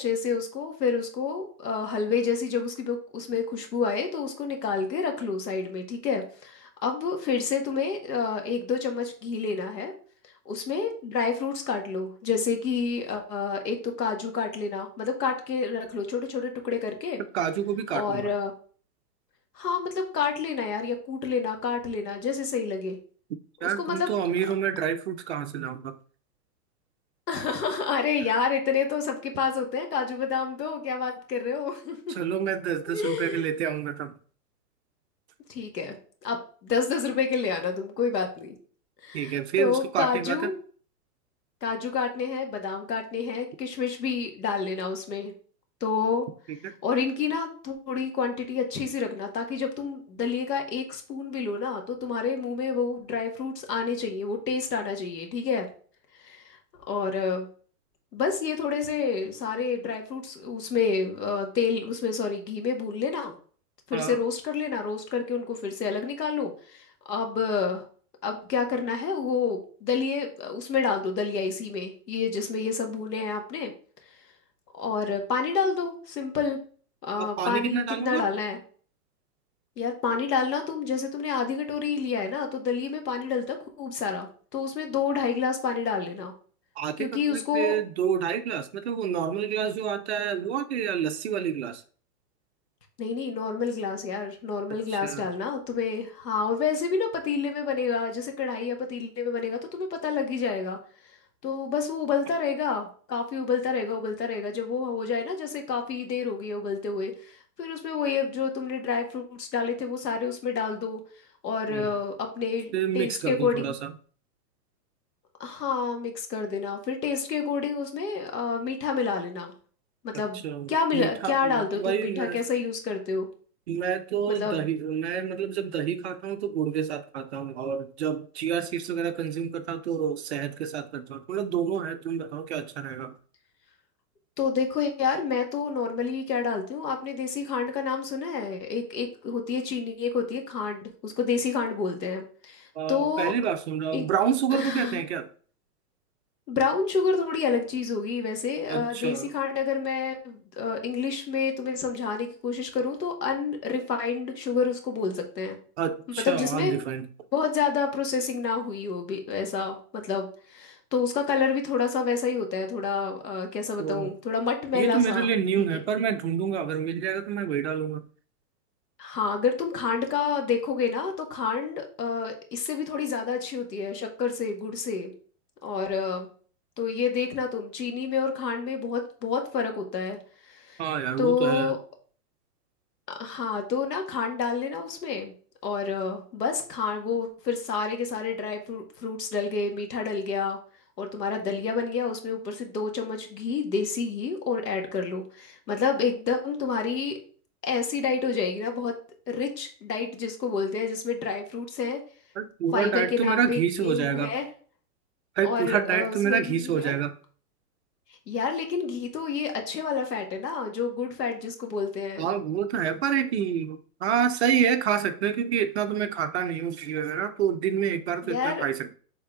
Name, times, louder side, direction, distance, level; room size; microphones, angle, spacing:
voice 1, 0.0-9.9 10.5-17.2 17.9-18.5 19.6-23.0 23.6-24.1 27.3-32.1 32.9-33.5 35.5-35.9 36.2-38.6 39.0-40.5 41.6-45.3 45.8-46.3 46.8-55.7 56.2-56.6 56.9-57.5 58.1-63.3 63.9-67.8 68.2-73.7 74.7-76.6 77.0-78.6 79.8-86.3 87.0-87.8 93.0-100.8 101.4-111.0 111.4-113.7 115.4-119.5 120.0-123.3 124.3-124.7 134.4-143.3 143.9-144.1 144.5-145.0 146.5-155.6 156.2-156.8 157.3-165.3 165.6-165.8 169.0-175.1 175.6-176.3 176.8-180.2 180.5-180.8 181.2-181.8 183.2-185.3 185.6-190.6 191.0-197.2 197.6-198.9 199.3-202.0 202.7-204.5 205.4-207.0 208.3-212.3 218.2-218.6, left 5 dB, 85° left, 1.8 m, -29 dB
voice 2, 17.3-18.2 23.6-25.9 32.1-34.1 39.1-40.4 46.6-46.7 63.9-64.2 77.2-78.3 86.8-91.8 94.9-95.3 111.7-111.9 112.7-113.9 120.4-122.4 123.7-133.1 142.8-145.3 148.7-149.3 155.8-157.1 163.8-164.1 164.7-168.0 180.8-181.7 202.4-204.3 205.4-207.1 212.2-218.9, right 8 dB, 45° right, 0.6 m, -28 dB
7.3 x 3.5 x 3.6 m
hypercardioid pair, 160°, 48 cm